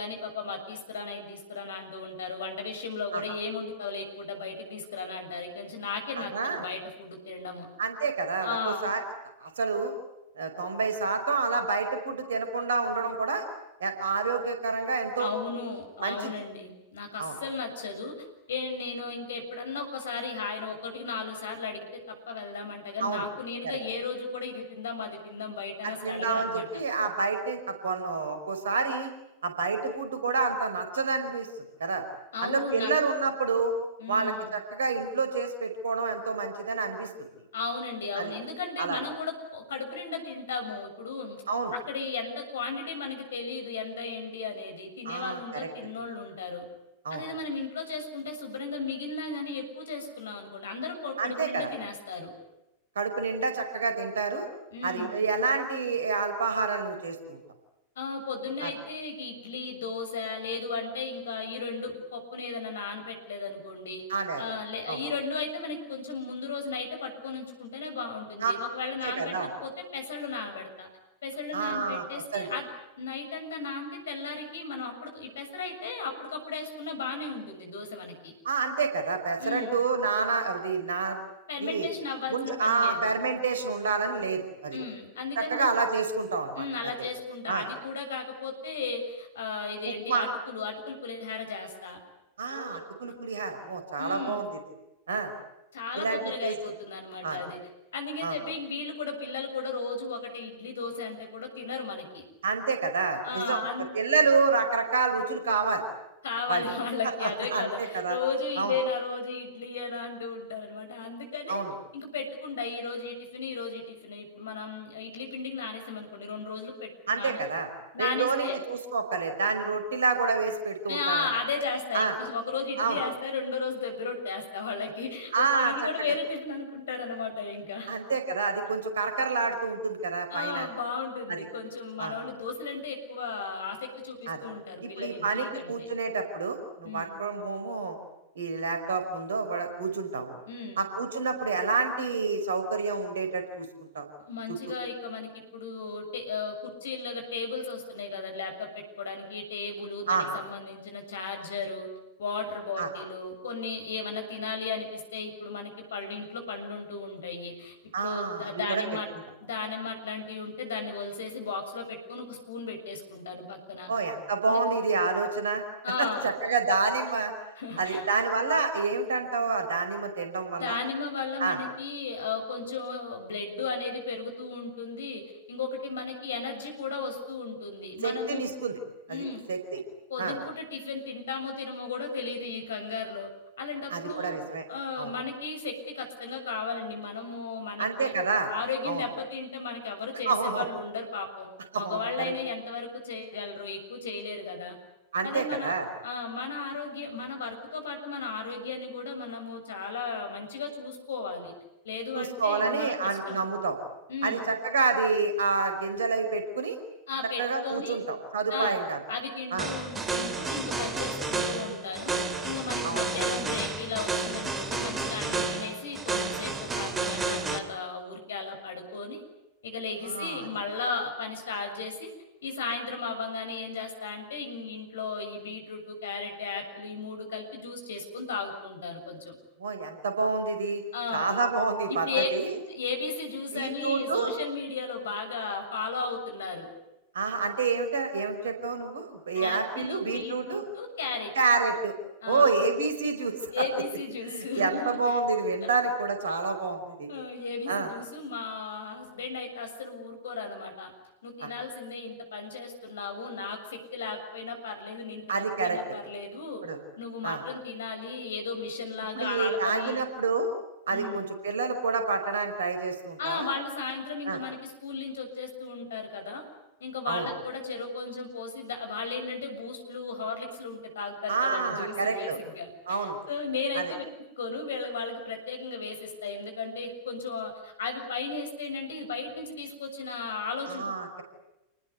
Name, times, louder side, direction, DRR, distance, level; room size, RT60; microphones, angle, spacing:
voice 1, 0.0-7.7 8.4-8.9 15.2-18.1 18.5-26.6 32.3-32.9 34.0-34.5 37.5-41.4 41.7-46.6 47.1-52.3 54.7-55.2 58.0-64.0 64.4-69.4 69.6-70.9 71.2-72.7 73.0-78.3 79.4-79.8 81.5-83.1 84.7-85.7 86.6-92.0 92.5-92.8 93.1-93.2 94.0-94.5 95.7-97.6 97.9-102.2 103.2-103.9 106.2-111.6 111.9-117.4 117.9-118.6 120.9-127.9 130.3-135.9 136.8-137.2 140.5-140.8 144.3-151.9 152.2-159.1 159.4-163.9 164.4-164.6 165.8-166.3 167.6-168.0 170.6-175.2 175.5-178.4 179.1-179.4 180.1-183.3 183.6-184.4 184.7-188.1 188.5-191.5 191.7-194.8 195.2-195.7 196.0-201.5 201.8-203.4 204.1-204.5 207.1-208.0 208.5-208.8 209.1-212.1 212.4-219.2 219.6-222.1 222.4-229.4 230.9-231.4 232.0-232.3 232.8-236.7 239.3-241.3 242.2-242.5 243.5-245.2 245.6-245.7 247.1-250.9 251.2-256.6 257.0-260.1 260.9-261.2 263.2-266.4 266.8-274.0 274.4-280.8 281.2-281.3, left 4 dB, 65° left, 6 dB, 7.0 m, -35 dB
voice 2, 6.2-6.6 7.8-9.0 9.4-9.9 10.4-13.4 13.8-15.3 16.0-16.3 17.2-17.4 23.0-23.3 23.6-23.8 25.8-29.1 29.4-31.5 31.8-32.0 32.4-33.7 34.1-37.3 38.1-38.3 38.8-39.0 41.5-41.7 45.0-45.7 47.0-47.2 51.2-51.7 52.9-54.5 54.8-57.4 58.6-58.7 64.1-64.4 64.9-65.0 68.4-68.5 69.0-69.5 71.5-72.0 72.3-72.5 78.4-81.2 81.6-81.9 82.3-84.8 85.4-86.9 87.5-87.6 89.8-90.2 92.4-94.6 95.1-95.3 96.0-96.5 97.2-97.4 98.2-98.4 102.4-103.6 103.9-105.8 106.5-106.7 107.2-108.2 108.6-108.7 111.5-111.7 117.1-117.7 118.0-121.3 121.9-122.1 122.8-123.0 125.3-125.7 127.9-130.7 131.3-131.5 132.0-132.1 134.3-134.5 134.8-138.0 138.3-140.4 140.8-144.1 150.1-150.3 152.8-152.9 157.9-158.8 163.9-165.6 166.0-167.3 167.8-170.8 171.4-171.6 178.0-178.8 179.1-179.8 180.2-180.4 183.9-184.6 185.0-185.1 187.8-188.5 188.8-189.0 190.2-190.6 191.7-192.3 195.1-195.9 202.1-203.8 204.2-206.7 207.4-209.0 209.5-209.7 212.8-213.0 220.0-220.5 229.6-230.8 231.1-232.6 233.5-234.3 237.1-240.6 241.3-241.9 242.3-243.5 244.2-247.1 247.7-247.9 251.4-251.5 255.3-255.8 256.6-256.8 257.2-257.4 259.1-260.5 260.9-263.5 264.2-264.4 267.0-267.3 271.3-272.4 272.9-273.2 273.7-273.9 280.7-281.2, right 4 dB, 65° right, 7 dB, 5.1 m, -28 dB
sound 1, 209.6-217.6, right 3 dB, 15° right, 3.4 m, -31 dB
29.0 x 20.0 x 9.7 m, 0.93 s
figure-of-eight pair, 90°, 0 cm